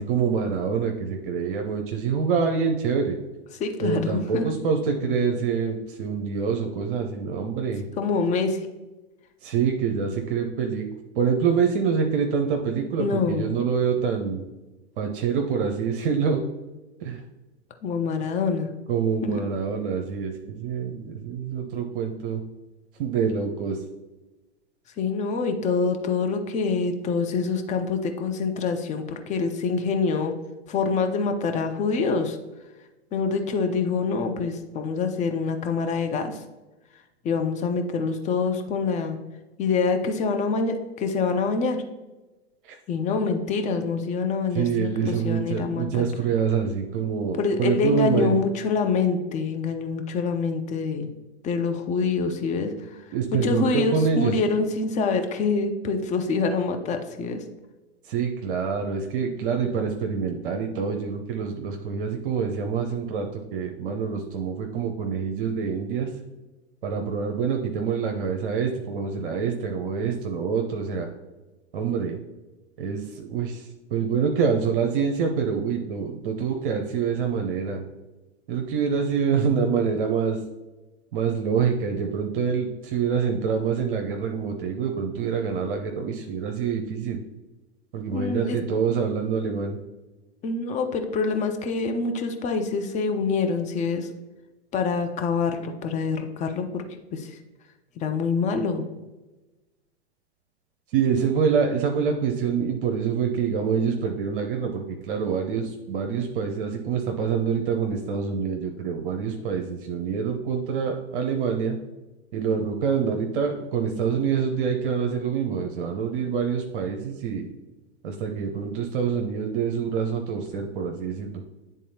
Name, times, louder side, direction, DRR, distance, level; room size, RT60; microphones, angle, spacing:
voice 1, 0.0-3.2 3.8-7.8 9.4-10.9 11.2-14.4 15.0-16.4 17.0-17.2 18.9-22.4 23.0-23.8 42.7-42.8 44.5-48.3 53.1-54.4 58.0-66.1 66.8-71.1 71.7-72.2 72.8-77.8 78.5-80.4 81.1-87.2 87.9-89.8 100.9-111.8 112.3-117.5 118.0-121.4, right 6 dB, 50° right, 3 dB, 0.7 m, -26 dB
voice 2, 3.6-4.5 8.0-8.6 13.0-13.5 17.8-18.7 19.2-19.4 25.0-30.3 30.7-32.4 33.1-36.4 37.2-39.2 39.6-41.8 42.9-46.1 47.4-51.1 51.4-53.0 53.4-57.4 88.1-88.6 90.4-94.1 94.7-96.8 97.1-97.4 98.0-98.8, left 4 dB, 20° left, 5 dB, 0.6 m, -25 dB
9.9 x 3.6 x 2.8 m, 1.1 s
figure-of-eight pair, 95°, 33 cm